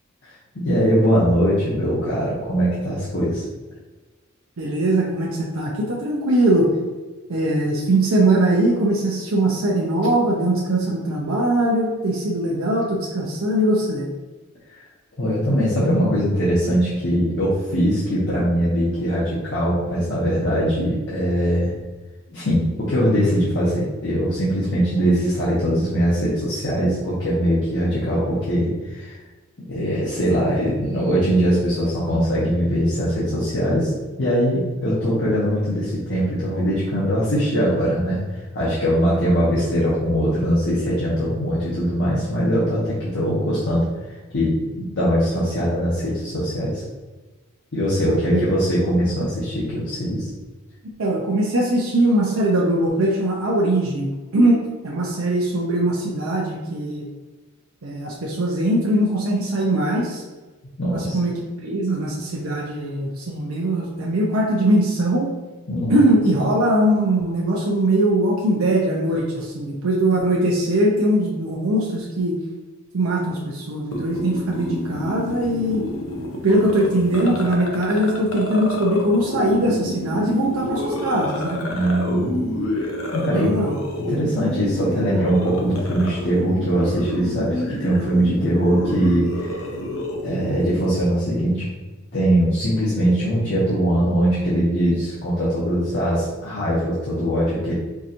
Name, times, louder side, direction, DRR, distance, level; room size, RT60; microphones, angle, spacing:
voice 1, 0.6-3.4 14.7-14.8 15.2-21.7 22.3-29.1 29.7-38.2 38.5-43.9 44.3-46.8 47.7-50.2 60.8-61.2 65.7-65.9 81.7-82.3 83.1-83.6 84.1-89.6 90.2-91.7 92.1-97.7, equal, 55° left, -8 dB, 1.0 m, -21 dB
voice 2, 4.6-6.8 7.3-14.1 48.0-48.5 51.0-57.1 57.8-60.2 60.9-65.3 65.9-72.4 72.9-75.9 76.4-81.6 83.3-83.8, right 1 dB, 80° right, -3 dB, 0.6 m, -21 dB
sound 1, 73.9-91.1, left 1 dB, 80° left, 0.7 m, -29 dB
4.6 x 2.8 x 2.5 m, 1.2 s
head